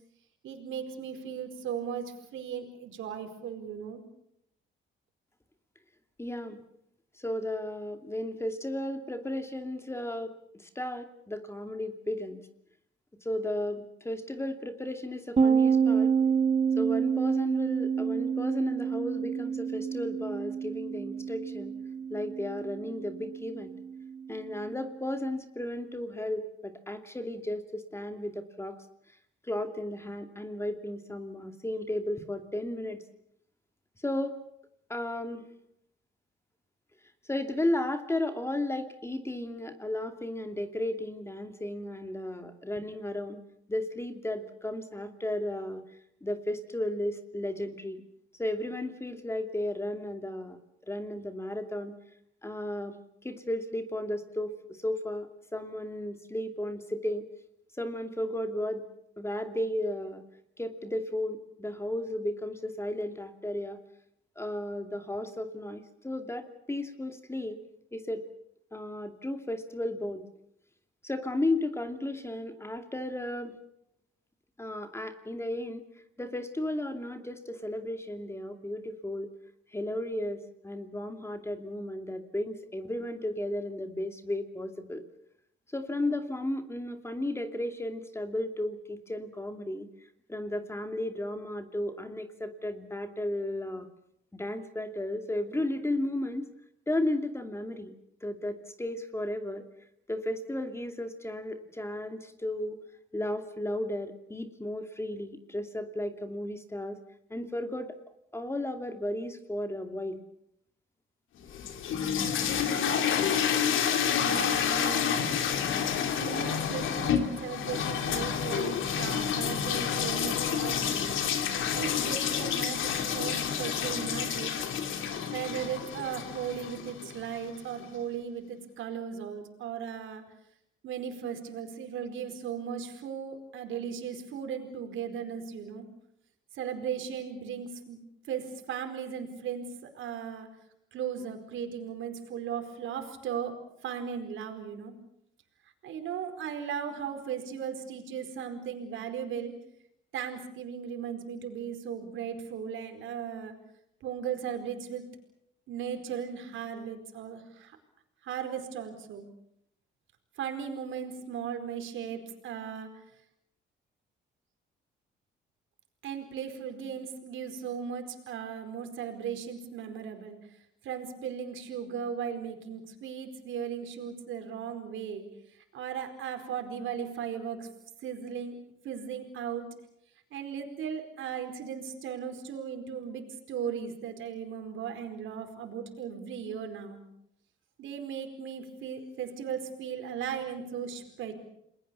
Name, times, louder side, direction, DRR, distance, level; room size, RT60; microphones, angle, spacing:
voice 1, 0.4-4.0 114.2-115.1 115.5-115.6 116.2-121.1 121.7-124.5 125.3-130.2 130.8-135.9 136.5-138.0 138.3-139.7 139.9-140.5 140.9-144.9 145.8-149.5 150.1-153.5 154.0-155.0 155.7-157.8 158.2-159.2 160.4-163.0 166.0-170.4 170.8-175.3 175.7-177.7 178.0-178.6 178.8-179.7 180.3-187.0 187.8-191.3, right 8 dB, 80° right, 5 dB, 4.7 m, -37 dB
voice 2, 6.2-6.6 7.2-12.4 13.2-16.2 16.8-21.7 22.1-23.7 24.3-28.7 29.4-33.0 34.0-34.4 34.9-35.5 37.3-43.4 43.7-45.8 46.2-48.0 48.4-51.9 52.4-53.0 53.2-57.2 57.8-58.8 59.2-60.2 60.6-63.8 64.4-67.6 67.9-68.3 68.7-70.2 71.0-73.5 74.6-75.9 76.2-79.3 79.7-85.0 85.7-89.9 90.3-93.9 94.3-96.5 96.9-97.9 98.2-99.7 100.1-102.8 103.1-107.0 107.3-107.9 108.3-110.2, left 1 dB, 15° left, 6 dB, 2.6 m, -34 dB
sound 1, 15.4-24.8, right 6 dB, 35° right, 2.4 m, -28 dB
sound 2, 111.5-127.5, left 8 dB, 80° left, 3.0 m, -29 dB
29.5 x 21.0 x 7.0 m, 0.76 s
cardioid pair, 90°, 20 cm